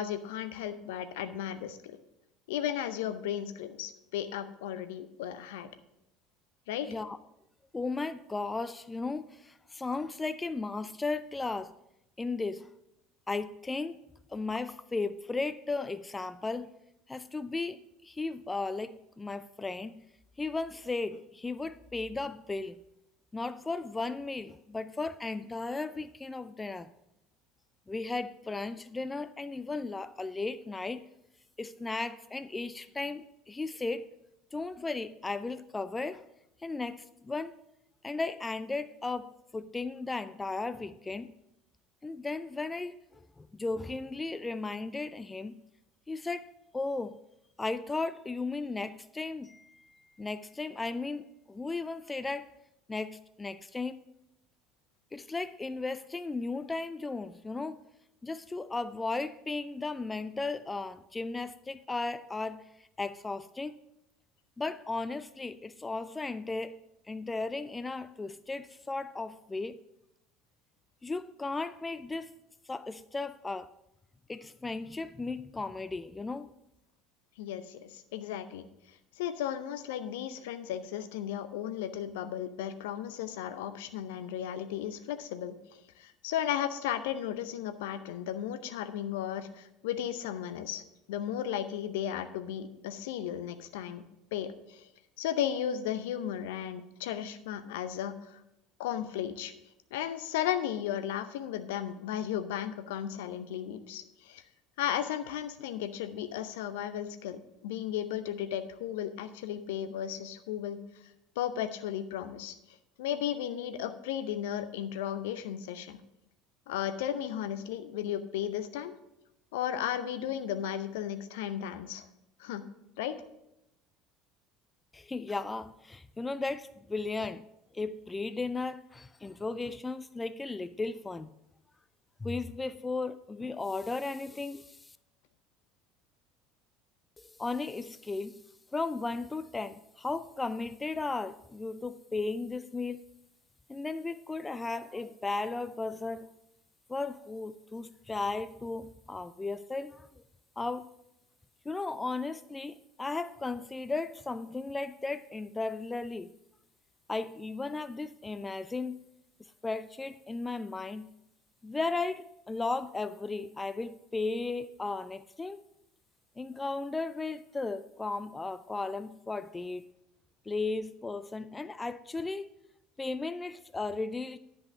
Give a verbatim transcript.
You can't help but admire the skill. Even as your brain scripts pay up already uh, had, right? Yeah. Oh my gosh, you know, sounds like a master class in this. I think my favorite uh, example has to be he, uh, like my friend, he once said he would pay the bill not for one meal but for entire weekend of dinner. We had brunch, dinner, and even la- a late night snacks. And each time he said, "Don't worry, I will cover it." And next one, and I ended up footing the entire weekend. And then when I jokingly reminded him, he said, "Oh, I thought you mean next time." Next time, I mean, who even said that next next time? It's like investing new time zones, you know, just to avoid paying the mental uh, gymnastic are, are exhausting. But honestly, it's also enter- entering in a twisted sort of way. You can't make this su- stuff up. It's friendship meet comedy, you know. Yes, yes, exactly. See, it's almost like these friends exist in their own little bubble where promises are optional and reality is flexible. So, and I have started noticing a pattern. The more charming or witty someone is, the more likely they are to be a serial next time pair. So, they use the humor and charisma as a camouflage. And suddenly you are laughing with them while your bank account silently weeps. I I sometimes think it should be a survival skill, being able to detect who will actually pay versus who will perpetually promise. Maybe we need a pre dinner interrogation session. Uh, tell me honestly, will you pay this time? Or are we doing the magical next time dance? Huh, right? Yeah, you know, that's brilliant. A pre dinner interrogations like a little fun quiz before we order anything on a scale from one to ten. How committed are you to paying this meal? And then we could have a bell or buzzer for who to try to uh, whistle out. You know, honestly, I have considered something like that entirely. I even have this amazing spreadsheet in my mind where I log every I will pay uh, next time encounter with uh, com- uh, columns for date, place, person, and actually payment is uh, ridiculous.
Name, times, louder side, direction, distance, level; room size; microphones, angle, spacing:
voice 1, 0.0-2.0 2.5-5.7 6.7-6.9 77.4-78.6 79.2-90.8 91.1-94.0 94.3-94.9 95.2-98.4 98.8-99.5 99.9-104.4 104.8-110.8 111.4-112.6 113.0-116.0 116.7-118.9 119.5-122.1 122.4-122.6 123.0-123.1, left 10 dB, 65° left, 0.6 m, -35 dB
voice 2, 7.7-11.7 12.2-12.7 13.3-14.0 14.3-16.7 17.1-20.0 20.4-22.8 23.3-26.9 27.9-31.1 31.6-34.1 34.5-36.3 36.6-37.5 38.0-41.3 42.0-42.9 43.4-45.6 46.1-47.2 47.6-52.5 52.9-54.0 55.1-57.8 58.2-62.7 63.0-63.8 64.6-66.8 67.1-69.8 71.0-72.3 72.7-73.7 74.3-76.5 124.9-127.4 127.7-131.3 132.2-135.0 137.2-138.3 138.7-143.0 143.7-146.3 146.9-150.1 150.6-150.9 151.7-156.3 157.1-159.0 159.6-161.1 161.6-165.6 166.4-169.9 170.5-172.5 173.0-174.4, left 3 dB, 15° left, 0.3 m, -35 dB
10.5 x 5.5 x 5.6 m
figure-of-eight pair, 65°, 0 cm